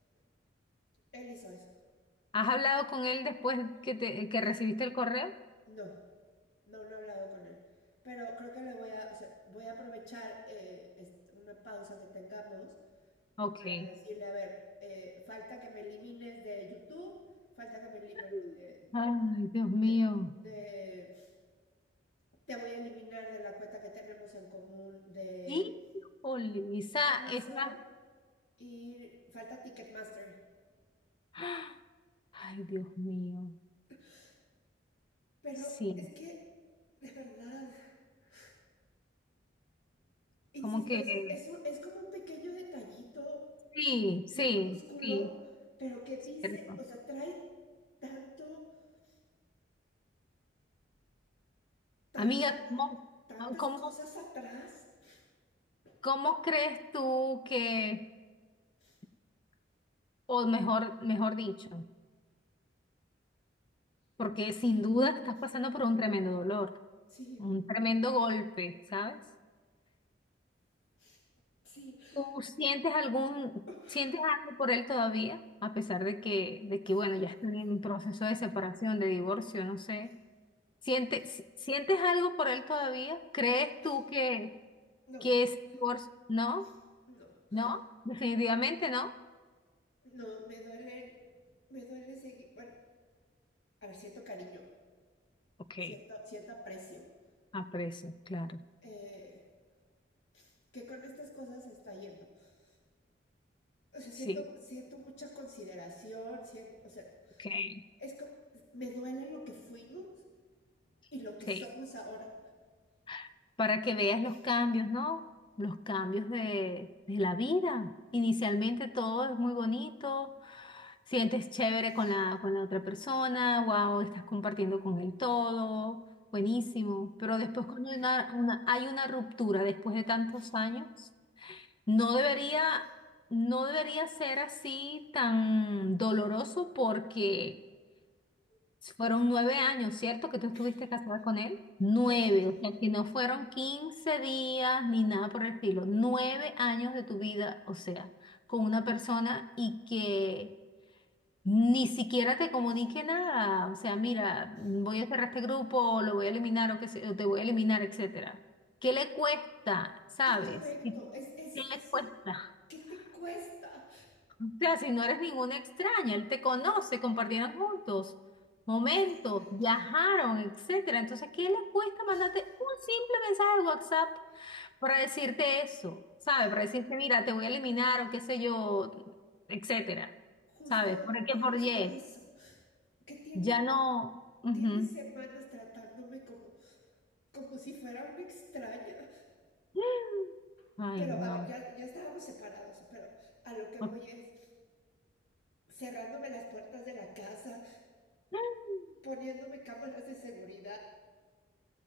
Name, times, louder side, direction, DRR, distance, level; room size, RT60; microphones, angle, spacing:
voice 1, 1.1-1.7 5.7-6.0 6.7-7.6 8.0-12.7 13.6-17.2 17.6-18.9 19.8-20.0 20.4-21.3 22.5-25.7 27.0-27.8 28.6-30.4 34.0-34.3 35.4-36.4 37.0-38.0 38.2-38.6 40.5-43.5 44.3-45.4 45.8-47.4 48.0-48.7 49.0-49.2 52.1-52.7 53.3-55.2 55.8-56.0 58.8-59.0 67.1-67.4 71.0-71.2 71.6-72.3 73.7-74.2 78.2-78.3 80.0-80.1 83.8-83.9 85.1-85.3 87.1-87.7 90.0-91.1 91.7-92.8 93.8-94.7 95.9-97.1 98.8-99.4 100.3-102.8 103.9-107.5 108.0-108.3 108.7-110.1 111.1-112.3 127.3-127.4 127.9-128.0 140.5-140.7 142.0-142.3 160.3-162.1 162.7-164.1 169.4-169.7 172.1-172.2 176.3-176.5 180.5-181.1 181.5-182.6 183.1-183.6 184.5-186.8 187.3-189.2 191.0-194.5 195.7-197.8 199.0-200.8, left 1 dB, 85° left, -3 dB, 2.3 m, -45 dB
voice 2, 2.3-5.3 13.4-13.9 18.3-18.6 18.9-20.3 25.5-25.6 26.2-27.7 31.3-31.8 32.3-33.6 35.8-36.1 40.6-41.3 43.8-45.3 46.4-46.8 52.2-52.9 53.4-53.9 56.0-58.0 60.3-61.8 64.2-66.7 67.4-69.2 72.1-73.6 73.9-80.1 80.9-84.5 85.2-86.7 87.5-89.1 95.7-96.0 97.5-98.6 104.3-104.4 107.4-107.8 111.5-111.6 113.1-113.3 113.6-115.2 115.6-126.0 126.3-131.1 131.4-132.9 133.3-137.5 138.8-150.5 151.4-158.4 158.8-160.6 161.6-162.5 164.4-168.1 168.7-174.1 174.4-176.0 176.3-179.1 179.5-180.1 180.7-181.9 183.3-184.1 184.4-184.9 189.7-190.3 190.8-191.5 193.8-193.9 198.3-198.8, left 2 dB, 25° left, 11 dB, 0.6 m, -32 dB
25.5 x 15.0 x 2.9 m, 1.5 s
head